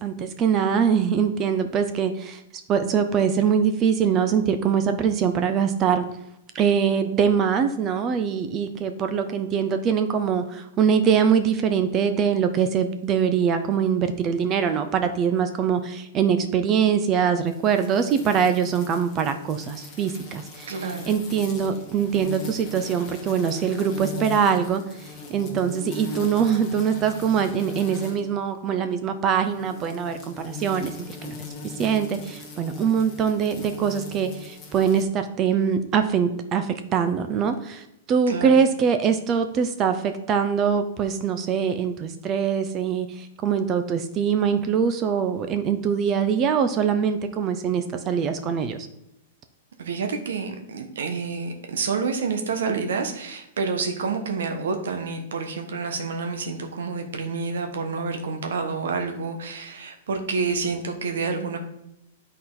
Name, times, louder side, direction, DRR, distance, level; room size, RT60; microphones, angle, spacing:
voice 1, 0.0-2.4 2.7-6.0 6.5-30.9 31.2-31.4 31.8-48.9, right 7 dB, 20° right, 8 dB, 0.4 m, -23 dB
sound 1, 17.5-28.3 29.4-35.0, left 3 dB, 20° left, 1.0 m, -39 dB
voice 2, 20.7-21.2 38.3-38.5 49.8-61.6, right 4 dB, 85° right, 5 dB, 1.1 m, -28 dB
9.8 x 4.2 x 3.9 m, 0.83 s
supercardioid pair, 175°, 0 cm